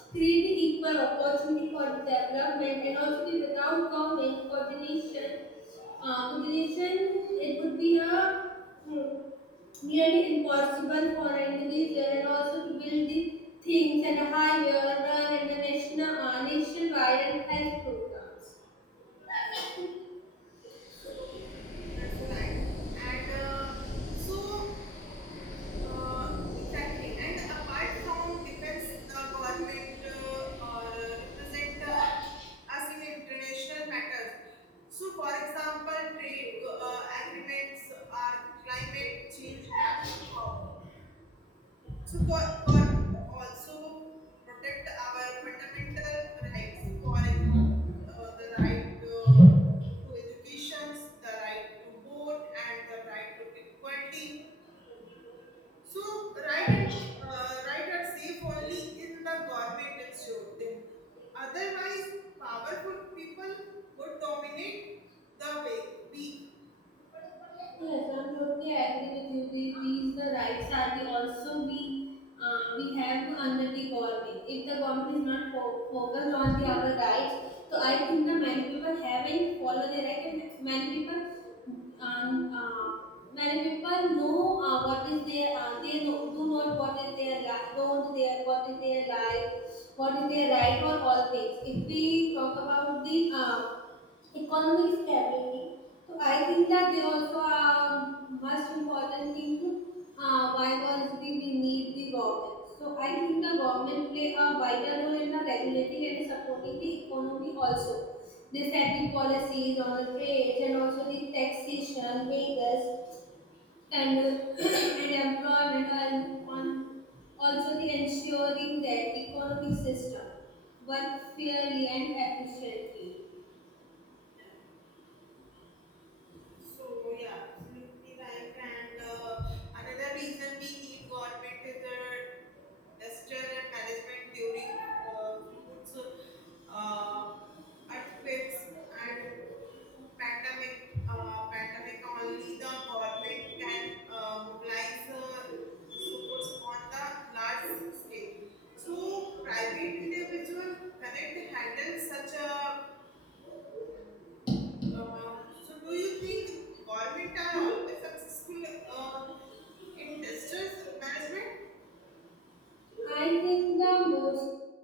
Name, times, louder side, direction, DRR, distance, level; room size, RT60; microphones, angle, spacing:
voice 1, 0.1-5.3 5.8-8.3 8.9-9.2 9.8-13.2 13.7-18.2 19.3-19.9 21.0-21.1 29.5-29.6 31.9-32.3 36.4-36.6 39.7-40.2 40.5-40.6 42.2-42.3 42.7-42.8 46.8-47.9 48.6-48.7 49.3-49.5 56.6-57.0 67.8-71.9 72.4-77.3 77.7-80.3 80.6-81.2 82.0-82.9 83.3-89.4 90.0-93.6 94.5-95.6 96.2-99.7 100.2-102.5 102.8-108.0 108.5-112.8 113.9-116.8 117.4-119.0 119.3-120.2 120.9-121.1 121.4-122.3 122.6-123.1 134.6-135.0 139.1-139.5 142.4-142.5 142.8-142.9 143.2-143.3 143.6-143.9 145.5-145.6 145.9-146.5 150.0-150.1 153.7-153.8 155.9-156.0 156.3-156.4 157.5-157.8 160.4-160.5 163.0-164.4, right 1 dB, 25° left, -8 dB, 1.7 m, -29 dB
sound 1, 20.8-32.5, left 1 dB, 45° left, 0.9 m, -39 dB
voice 2, 21.1-21.5 22.0-22.5 22.9-23.8 24.1-24.7 25.8-32.1 32.7-34.3 34.9-39.9 40.3-40.6 42.1-42.9 43.3-44.0 44.5-46.7 47.0-47.6 48.1-49.4 50.0-53.5 53.8-54.3 55.9-56.9 57.2-60.8 61.3-62.0 62.4-63.6 64.0-64.8 65.4-65.8 66.1-66.3 124.4-124.5 126.8-132.2 133.0-135.3 135.7-136.1 136.7-137.3 137.9-138.5 138.9-139.3 140.2-140.7 141.1-145.5 146.1-147.6 148.1-148.3 148.9-152.8 154.9-155.4 155.6-156.5 156.9-158.1 158.5-159.3 160.0-161.5, right 1 dB, 85° right, -5 dB, 1.2 m, -38 dB
6.3 x 5.3 x 3.3 m, 1.2 s
head